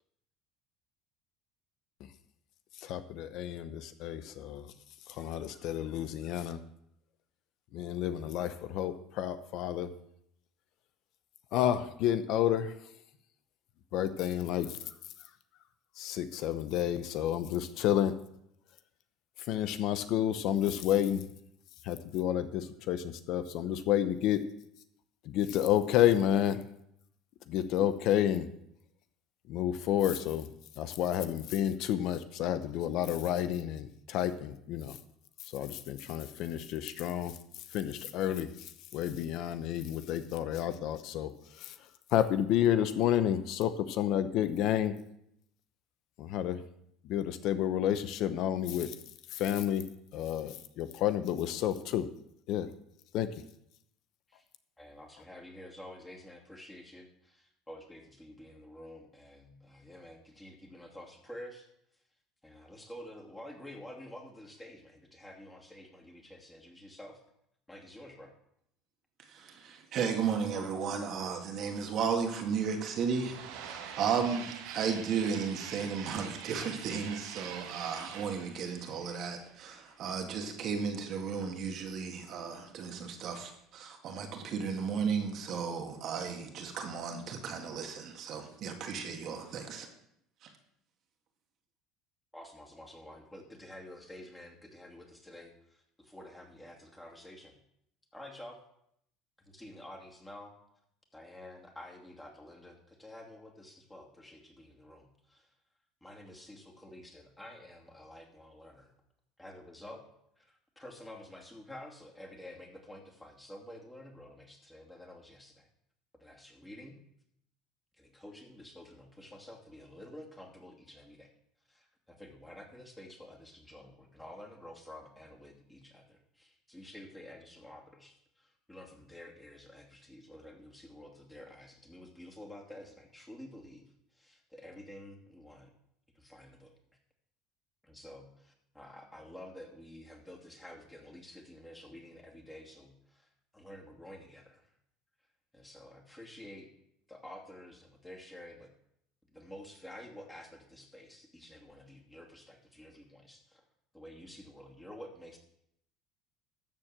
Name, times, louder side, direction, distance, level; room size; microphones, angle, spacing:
voice 1, 2.8-4.7 5.1-6.6 7.7-9.9 11.5-12.7 13.9-14.8 16.0-18.1 19.5-21.2 21.8-24.4 25.2-26.6 27.5-28.5 29.5-30.5 30.8-35.0 35.4-37.3 37.7-41.7 42.1-44.9 46.2-46.6 47.0-48.9 49.3-49.9 50.1-52.1 52.5-52.7 53.1-53.3, left 11 dB, 65° left, 0.7 m, -30 dB
voice 2, 54.8-61.7 62.4-67.2 67.7-68.3 92.3-95.5 96.0-97.5 98.1-98.6 99.5-100.5 101.1-105.5 106.0-108.9 109.4-110.0 110.4-115.7 116.2-117.0 118.0-121.3 121.7-133.8 134.2-135.7 136.2-136.7 137.8-143.3 143.5-144.6 145.5-146.7 147.1-148.7 149.3-153.6 153.9-155.4, left 1 dB, 10° left, 2.6 m, -50 dB
voice 3, 69.3-89.9 90.4-90.5, right 6 dB, 55° right, 2.0 m, -34 dB
sound 1, 71.4-71.5 71.7-80.3, right 8 dB, 80° right, 1.6 m, -46 dB
13.0 x 4.6 x 7.4 m
supercardioid pair, 95°, 0 cm